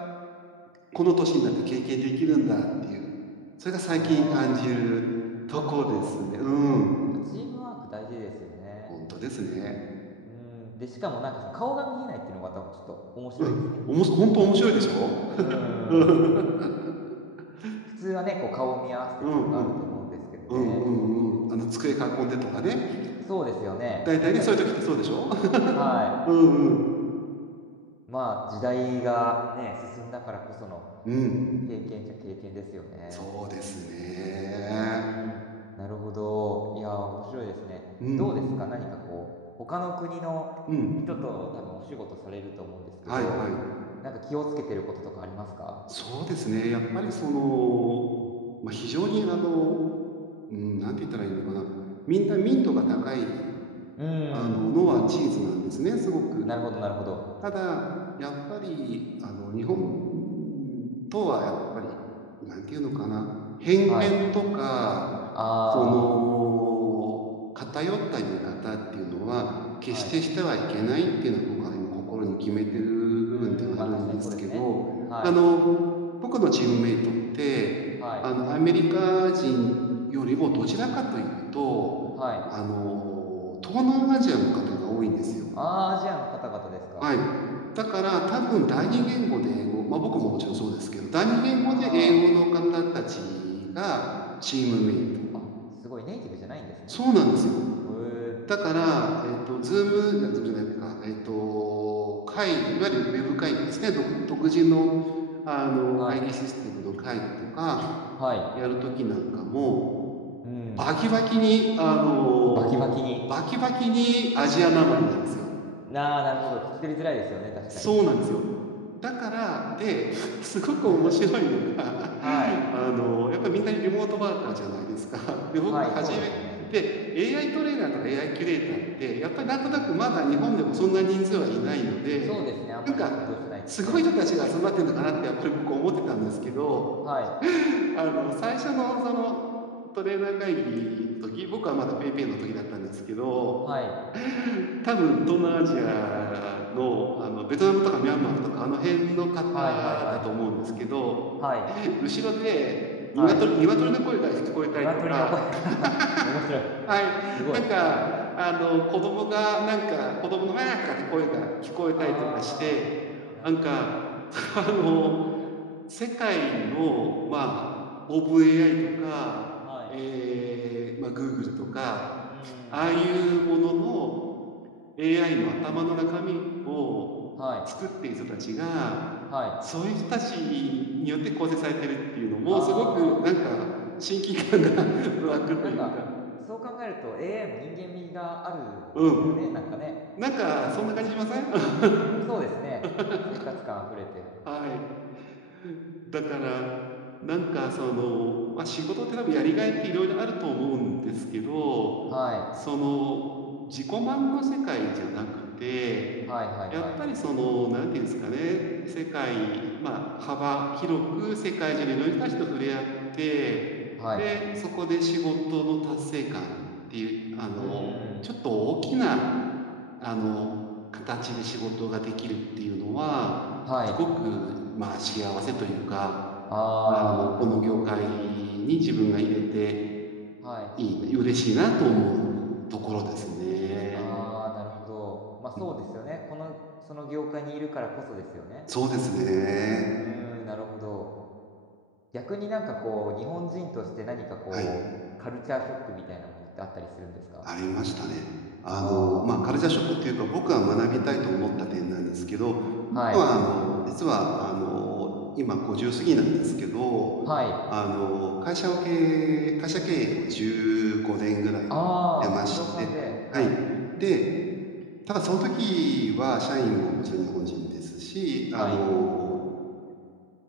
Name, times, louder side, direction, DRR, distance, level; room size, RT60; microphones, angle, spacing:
voice 1, 0.9-3.1 3.6-5.0 5.5-6.9 8.9-9.7 13.4-13.6 13.9-15.6 15.9-16.7 17.5-17.8 19.2-19.7 20.5-23.1 24.0-24.6 24.8-25.7 26.3-26.8 31.0-31.4 33.1-35.1 38.0-38.3 40.7-40.9 43.1-43.6 45.9-48.0 48.6-49.8 50.5-51.6 52.1-53.5 54.3-56.5 57.4-57.8 58.2-62.0 62.4-63.2 63.6-65.1 65.7-67.3 67.5-69.4 69.8-74.8 75.2-75.6 76.2-77.7 78.2-79.7 80.1-81.9 82.5-85.5 87.0-87.2 87.8-94.0 94.4-95.3 96.9-97.6 98.5-105.1 105.5-108.0 108.6-109.8 110.8-112.8 113.1-115.5 117.7-118.4 119.0-126.3 126.7-126.8 127.1-132.3 132.9-133.3 133.7-136.8 137.4-139.4 139.9-143.5 144.1-151.1 151.7-152.7 153.1-155.3 156.2-156.3 156.9-162.8 163.2-163.9 164.3-165.4 165.9-167.6 168.1-169.5 169.9-172.0 172.4-174.1 175.0-177.0 177.8-179.0 179.7-183.7 184.0-186.0 188.9-189.2 190.2-191.9 192.8-193.4 194.5-194.8 195.2-195.8 196.1-196.7 197.2-201.9 202.7-203.2 203.5-206.1 206.7-212.8 213.2-213.6 214.1-214.5 214.7-216.6 216.9-217.9 218.2-219.2 220.0-220.5 220.9-223.3 224.0-226.1 226.9-229.8 230.8-234.1 238.7-239.9 244.5-244.7 247.4-248.2 248.6-255.1 255.4-257.2 257.7-261.7 262.2-262.9 263.3-263.5 264.0-264.2 265.1-269.4, right 2 dB, 30° right, 1 dB, 1.5 m, -25 dB
voice 2, 3.9-4.6 5.5-6.1 7.3-8.9 10.3-13.5 15.4-16.0 18.0-20.8 23.3-24.5 25.7-26.1 28.1-30.9 31.7-33.3 34.7-35.4 35.8-37.8 38.2-39.3 39.6-40.5 41.1-43.4 44.0-45.8 54.0-54.6 56.5-57.2 63.9-64.1 65.3-66.1 69.9-70.1 73.3-74.6 75.1-75.3 78.0-78.2 82.2-82.4 85.6-87.0 91.6-92.2 95.3-95.4 95.8-97.0 97.8-98.4 106.0-106.2 108.2-108.5 110.4-110.8 112.5-113.2 115.9-117.9 120.9-121.1 122.2-122.5 125.7-126.6 129.7-129.8 132.3-134.0 137.0-137.3 143.6-143.9 149.5-150.2 151.4-151.7 153.2-153.4 154.8-155.9 156.2-156.6 157.4-158.0 162.0-162.7 163.3-163.8 169.6-169.9 172.3-172.8 177.4-177.6 179.3-179.5 182.5-183.2 185.6-185.9 186.5-189.0 189.2-189.9 192.0-192.8 193.7-194.3 202.1-202.4 206.3-207.0 214.0-214.2 217.6-218.2 223.7-224.0 226.5-227.9 230.4-230.7 233.9-236.5 236.9-238.7 239.9-241.1 242.1-244.8 245.2-247.5 248.7-249.3 252.9-253.2 257.3-257.6 261.7-263.5 268.5-268.8, equal, 5° left, -1 dB, 0.9 m, -32 dB
14.5 x 13.5 x 2.3 m, 2.3 s
figure-of-eight pair, 90°, 0 cm